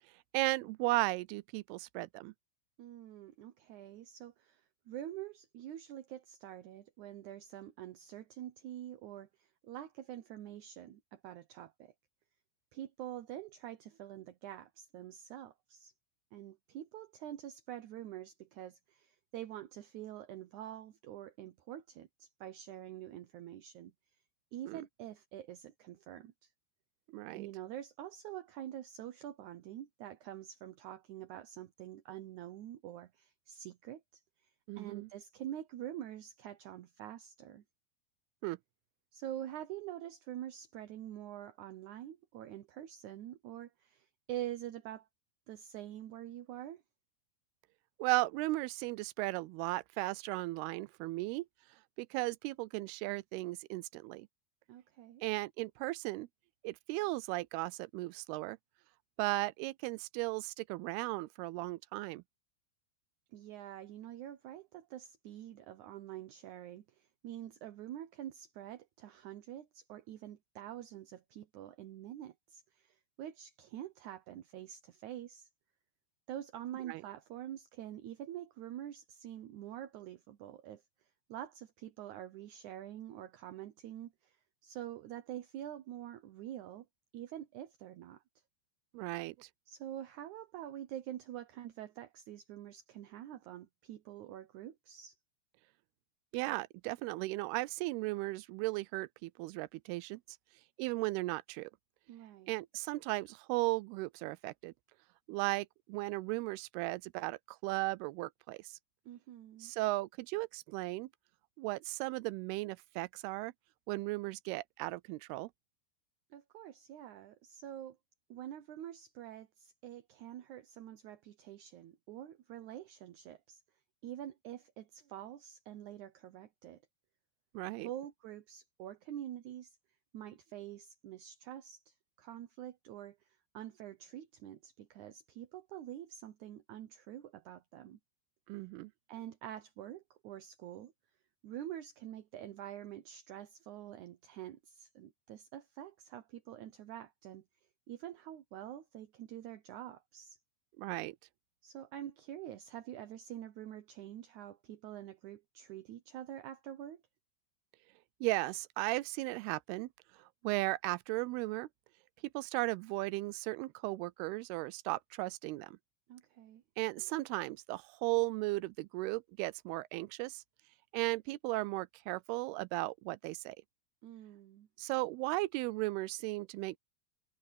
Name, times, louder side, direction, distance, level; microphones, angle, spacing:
voice 1, 0.3-2.3 24.7-24.8 27.1-27.5 34.7-35.1 38.4-38.6 48.0-51.5 52.0-54.3 55.2-56.3 56.6-58.6 59.2-62.2 76.9-77.0 88.9-89.5 96.3-100.2 100.8-101.7 102.5-104.7 105.3-108.8 109.6-111.1 111.6-113.5 113.9-115.5 127.5-127.9 138.5-138.9 150.8-151.2 158.2-159.9 160.4-161.7 162.3-165.8 166.8-170.4 170.9-173.6 174.8-176.8, right 22 dB, 90° right, 2.6 m, -36 dB
voice 2, 2.8-11.9 12.7-15.9 16.3-23.9 24.5-26.5 27.3-34.5 34.8-37.6 39.1-45.1 45.5-46.8 54.7-55.2 63.3-75.5 76.3-84.4 84.6-86.9 87.1-88.2 89.7-95.2 102.1-102.6 109.1-109.7 116.3-118.0 118.3-123.6 124.0-126.8 127.8-129.8 130.1-138.0 139.1-140.9 141.4-147.4 147.9-150.4 151.6-157.0 166.1-166.6 174.0-174.7, right 12 dB, 70° right, 1.9 m, -46 dB
omnidirectional pair, 4.5 m